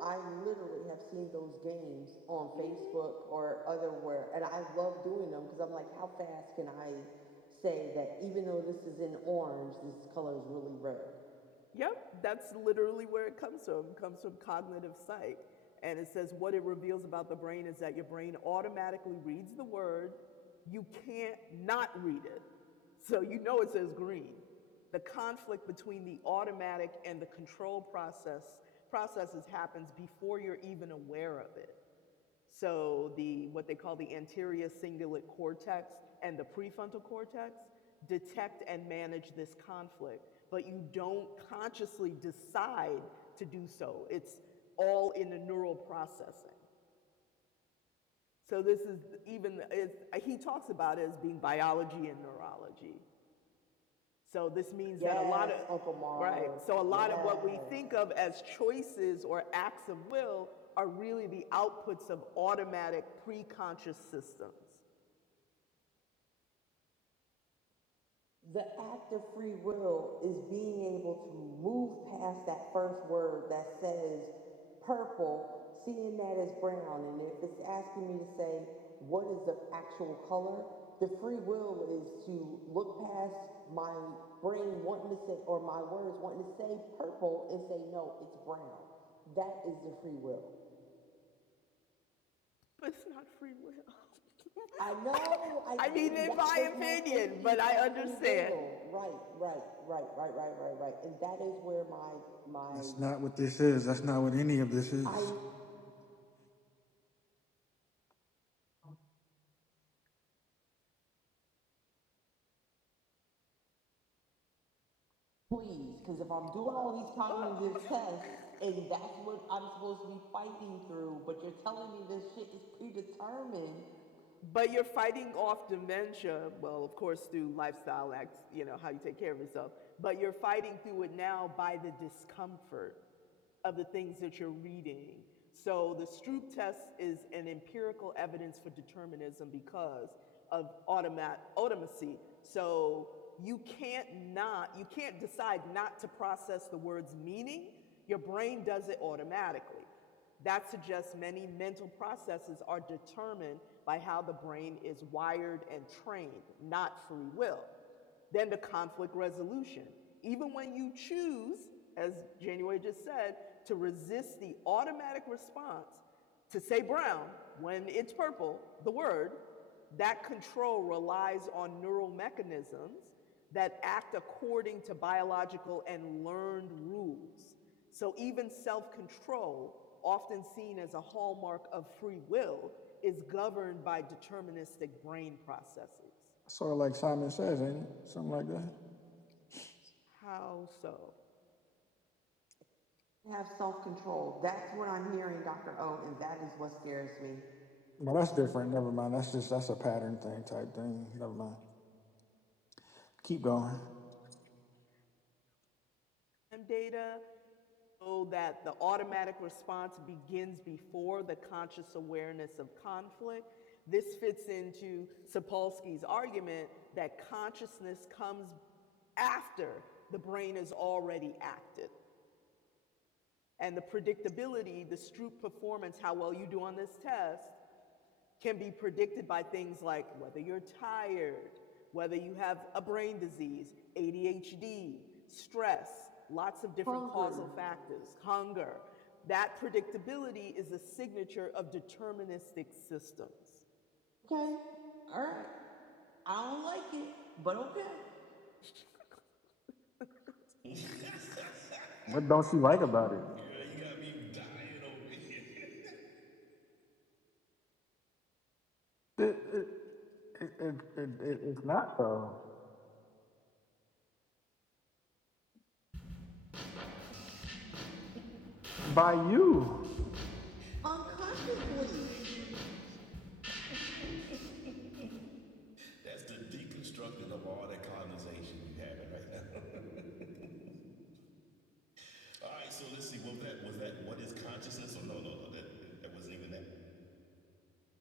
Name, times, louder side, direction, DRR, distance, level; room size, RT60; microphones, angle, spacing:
voice 1, 0.0-7.1 7.5-11.1 55.0-56.6 56.9-57.7 68.4-74.3 74.8-75.5 75.7-78.7 79.0-80.7 81.0-88.9 89.3-90.5 94.8-103.1 105.0-105.4 115.5-123.9 193.2-197.4 236.9-237.5 244.2-244.6 245.1-245.5 246.2-247.1 247.4-248.0 270.8-272.1, right 3 dB, 30° right, 6 dB, 1.1 m, -39 dB
voice 2, 2.6-3.0 11.7-15.4 15.8-20.2 20.7-22.4 23.1-24.4 24.9-28.4 28.9-31.7 32.6-35.8 36.2-37.5 38.1-40.2 40.5-43.1 43.4-44.2 44.8-46.3 48.5-53.0 54.3-55.6 56.2-60.5 60.8-64.5 92.8-94.1 94.6-98.6 117.3-117.6 124.4-129.7 130.0-132.9 133.6-135.2 135.7-140.1 140.5-142.2 142.4-143.1 143.4-147.7 148.1-149.8 150.4-153.6 153.9-157.6 158.3-159.9 160.2-161.6 162.0-163.3 163.7-165.8 166.5-169.4 169.9-173.0 173.5-177.3 177.9-179.7 180.0-182.7 183.0-186.1 190.1-191.1 206.5-207.2 208.0-213.4 213.9-216.7 216.9-218.6 219.2-219.8 220.1-221.9 223.6-227.4 228.4-231.5 231.9-233.7 234.0-235.0 235.3-235.9 236.3-238.8 239.2-242.6 242.9-243.3 248.6-248.8 250.9-251.0, left 15 dB, 80° left, 14 dB, 0.5 m, -38 dB
voice 3, 102.8-105.3 108.9-109.0 186.5-188.7 189.5-189.7 198.0-201.6 203.2-203.8 252.1-253.3 259.2-259.7 260.3-262.4 268.9-269.8, left 3 dB, 15° left, 8 dB, 0.5 m, -32 dB
voice 4, 250.6-252.6 253.2-256.0 267.1-267.2 267.6-268.2 270.6-273.0 273.5-275.2 275.8-280.8 282.0-286.6, right 1 dB, 45° right, 2 dB, 5.0 m, -47 dB
sound 1, 265.9-266.2 266.5-269.2 269.5-275.2, equal, 5° right, 5.2 m, -45 dB
29.0 x 16.5 x 6.8 m, 2.7 s
cardioid pair, 110°, 17 cm